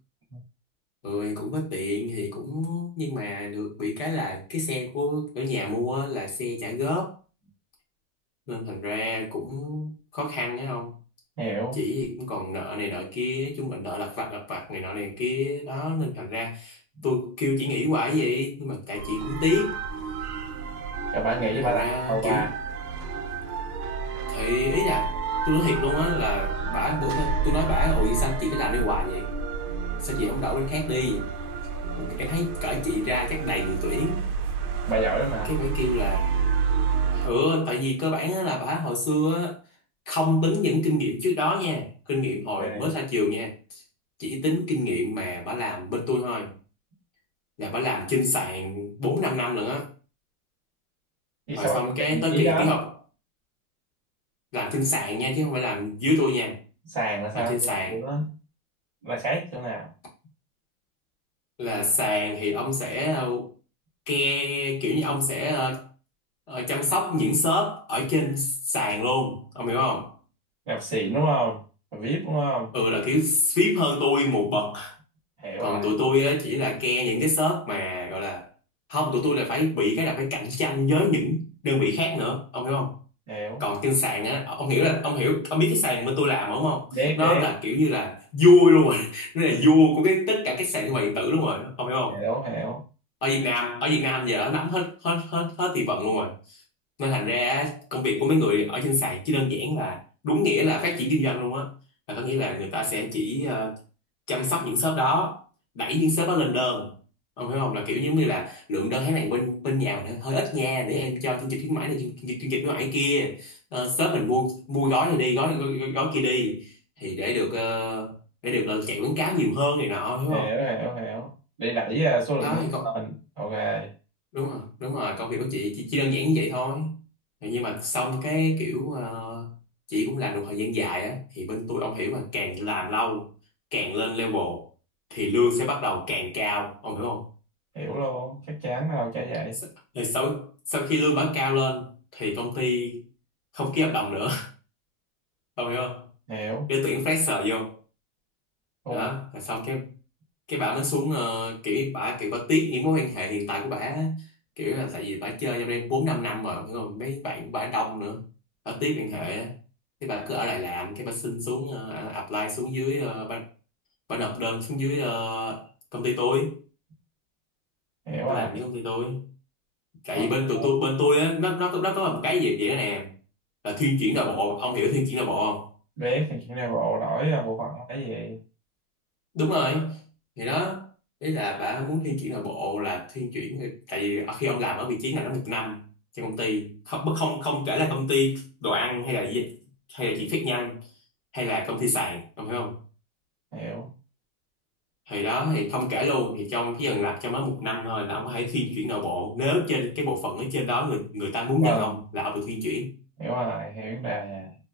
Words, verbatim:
Ừ, thì cũng có tiện thì cũng, nhưng mà được bị cái là cái xe của ở nhà mua á là xe trả góp, nên thành ra cũng khó khăn đấy không. Hiểu. Chỉ cũng còn nợ này nợ kia, nói chung là nợ lặt vặt lặt vặt này nọ này kia đó, nên thành ra tôi kêu chị nghỉ hoài vậy, nhưng mà tại chị cũng tiếc. Các bạn nghĩ với bà Thành làm ra đâu kiểu, ba? thì ý là tôi nói thiệt luôn á là bả bữa tôi nói bả ủa sao chị cứ làm đi hoài vậy, sao chị không đổi bên khác đi. Em thấy cỡ chị ra chắc đầy người tuyển. Bà giỏi lắm mà. Cái phải kêu là ừ, tại vì cơ bản á là bả hồi xưa á, không tính những kinh nghiệm trước đó nha, kinh nghiệm hồi mới Ok. ra trường nha, chỉ tính kinh nghiệm mà bả làm bên tôi thôi, là bả làm trên sàn bốn năm năm nữa á. Đi Rồi xong cái vị tới trí kỳ ký đó. học, làm trên sàn nha chứ không phải làm dưới tôi nha, Sàn là làm sao trên sàn. kiểu đó, là khác chỗ nào? Là sàn thì ông sẽ ờ, ke kiểu như ông sẽ ờ, ờ, chăm sóc những shop ở trên sàn luôn, ông hiểu không? Gặp xịn đúng không? Gặp vi ai pi đúng không? Ừ, là kiểu vê i pê hơn tôi một bậc. Hiểu Còn rồi. tụi tôi á, chỉ là ke những cái shop mà gọi là, không, tụi tôi là phải bị cái là phải cạnh tranh với những đơn vị khác nữa, ông hiểu không? Hiểu. Còn trên sàn á, ông hiểu là ông hiểu ông biết cái sàn mà tôi làm đúng không? Biết Nó biết. là kiểu như là vua luôn rồi, nó là vua của cái tất cả các sàn thương mại điện tử luôn rồi, ông hiểu không? Hiểu hiểu. Ở Việt Nam ở Việt Nam giờ nó nắm hết hết hết hết thị phần luôn rồi, nên thành ra công việc của mấy người ở trên sàn chỉ đơn giản là đúng nghĩa là phát triển kinh doanh luôn á, là có nghĩa là người ta sẽ chỉ ờ, chăm sóc những shop đó, đẩy những shop đó lên đơn, ông hiểu không? Là kiểu giống như là lượng đơn tháng này bên bên nhà mình hơi ít nha, để em cho chương trình khuyến mãi này, chương trình khuyến mãi kia, uh, shop mình mua mua gói này đi, gói gói, gói kia đi, thì để được ờ, để được uh, chạy quảng cáo nhiều hơn này nọ, hiểu không? Hiểu hiểu hiểu. Để đẩy uh, số lượng Đó thì con, lên. Ok. đúng rồi đúng rồi, công việc của chị chỉ, chỉ đơn giản như vậy thôi. Nhưng mà xong cái kiểu ờ, chị cũng làm được thời gian dài á, thì bên tôi ông hiểu mà, càng làm lâu càng lên level thì lương sẽ bắt đầu càng cao, ông hiểu không? Hiểu luôn, chắc chắn đâu chả vậy. Thì sau sau khi lương bán cao lên thì công ty không ký hợp đồng nữa, ông hiểu không? Hiểu. Để tuyển fresher vô Ồ. đó, rồi xong cái cái bà mới xuống, ờ, kiểu bà kiểu bà tiếc những mối quan hệ hiện tại của bà á. Kiểu là tại vì bà chơi trong đây bốn năm năm rồi, hiểu không? Mấy bạn của bà đông nữa, bà tiếc quan hệ á. Cái bà cứ ở lại làm, cái bà xin xuống, ờ, apply xuống dưới, ờ, bà, bà nộp đơn xuống dưới ờ, công ty tôi, Hiểu bà rồi. làm với công ty tôi. Tại vì bên tụi tôi bên tôi á, nó nó nó có một cái gì vậy đó nè, là thuyên chuyển nội bộ, ông hiểu thuyên chuyển nội bộ không? Biết thì chuyện này bộ đổi uh, bộ phận là cái gì? Đúng rồi, thì đó, ý là bà muốn thuyên chuyển nội bộ là thuyên chuyển, tại vì khi ông làm ở vị trí nào đó một năm trong công ty, không không không kể là công ty đồ ăn hay là gì, hay là chỉ phép nhanh, hay là công ty sàn, ông hiểu không? Hiểu. Thì đó, thì không kể luôn, thì trong cái dần làm trong đó một năm thôi là ông có thể thuyên chuyển nội bộ, nếu trên cái bộ phận ở trên đó người người ta muốn nhận Vâng. ông là ông được thuyên chuyển. Hiểu rồi, hiểu vấn đề.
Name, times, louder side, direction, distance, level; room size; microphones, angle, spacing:
voice 1, 1.0-7.2 8.5-11.0 11.7-16.8 17.0-19.8 21.5-22.5 24.3-25.2 25.4-29.3 30.0-31.3 32.0-34.3 35.5-36.3 37.1-39.6 40.1-43.8 44.2-46.5 47.6-49.9 51.6-52.9 54.5-56.6 57.3-58.0 61.6-63.5 64.1-65.9 66.5-70.1 72.7-74.9 75.6-78.5 78.9-83.0 83.6-92.2 93.2-96.6 97.0-101.7 102.1-103.8 104.3-105.4 105.7-107.0 107.4-118.2 118.4-120.5 122.4-122.9 124.3-127.0 127.4-129.5 129.9-133.3 133.7-134.7 135.1-137.3 139.9-143.1 143.5-144.5 145.6-146.1 146.7-147.8 148.9-149.9 150.5-154.2 154.6-158.2 158.7-159.6 160.0-163.5 164.1-166.6 168.3-169.3 170.0-173.1 173.6-175.7 179.3-180.0 180.4-180.9 181.2-185.8 186.2-189.6 189.9-190.9 191.3-192.8 195.1-202.9, left 2 dB, 35° left, 0.8 m, -26 dB
voice 2, 11.4-11.8 17.0-17.1 21.1-22.5 34.9-35.5 42.6-42.9 51.5-52.7 56.9-58.3 59.0-59.9 70.7-71.6 71.9-72.7 75.4-75.9 83.3-83.6 86.9-87.5 92.1-92.8 120.3-121.3 121.6-122.6 122.9-123.9 137.7-139.6 146.3-146.7 148.8-149.1 168.1-168.5 170.1-170.3 170.5-170.7 176.0-178.4 193.5-193.9 201.6-202.0 203.2-204.5, right 2 dB, 25° right, 0.4 m, -28 dB
sound 1, 18.9-37.3, right 5 dB, 75° right, 0.6 m, -29 dB
3.0 x 2.1 x 2.3 m
supercardioid pair, 180°, 46 cm